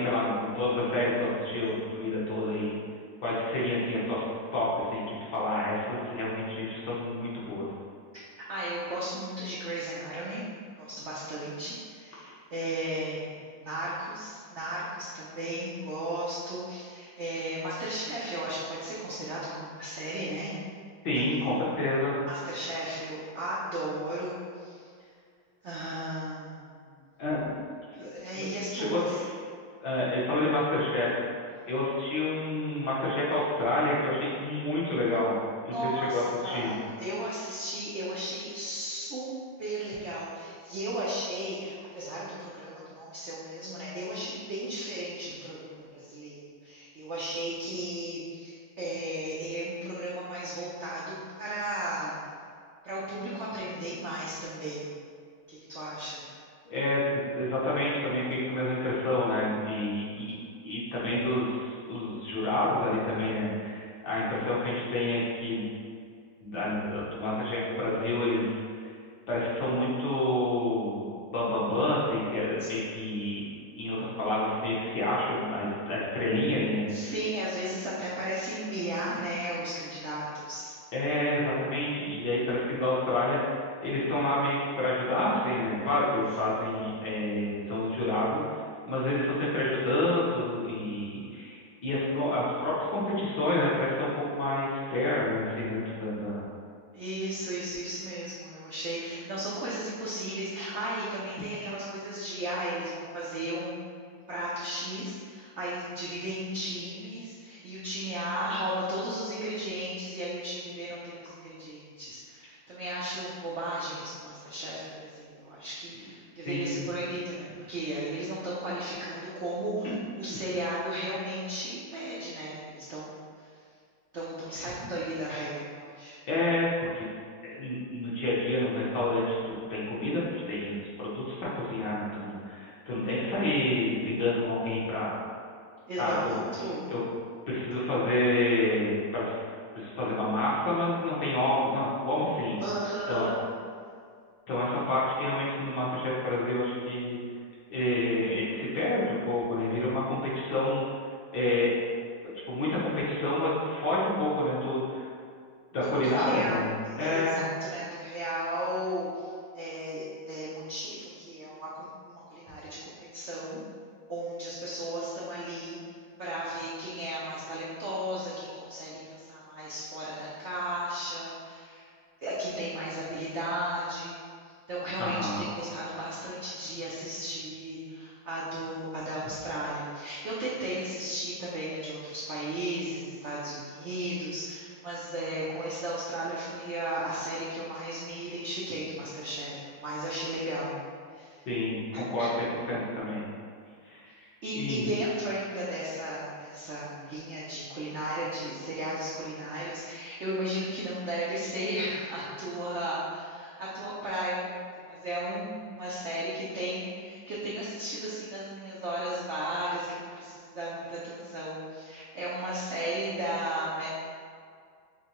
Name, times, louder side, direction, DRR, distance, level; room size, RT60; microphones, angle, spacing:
voice 1, 0.0-2.7 3.2-4.2 4.5-7.7 21.0-22.2 27.2-27.5 28.0-28.5 28.7-29.2 29.8-31.2 31.6-35.4 35.6-36.7 56.7-60.3 60.6-65.6 66.4-68.9 69.3-73.4 73.7-77.1 80.9-96.5 116.4-116.9 124.6-124.7 126.3-127.1 127.4-135.2 136.0-136.4 136.9-137.0 137.5-139.4 139.7-142.6 143.1-143.3 144.5-147.2 147.7-150.8 151.3-151.7 152.5-155.1 155.7-156.7 157.0-157.5 175.0-175.5 191.5-193.2 193.8-194.0 194.5-194.9, left 1 dB, 65° left, -6 dB, 1.6 m, -29 dB
voice 2, 8.5-10.4 10.8-20.5 21.1-21.3 22.3-24.9 25.6-26.9 27.9-29.0 31.5-31.6 35.7-52.2 52.8-54.9 55.5-56.2 72.6-72.7 76.9-80.7 96.9-123.1 123.4-123.5 124.1-126.2 135.9-136.9 142.6-143.5 155.8-156.7 157.0-163.6 164.1-171.9 172.2-190.8 191.1-191.4 191.9-192.3 194.4-213.9, right 1 dB, 80° right, -7 dB, 0.6 m, -35 dB
6.6 x 2.2 x 3.0 m, 2.1 s
omnidirectional pair, 2.1 m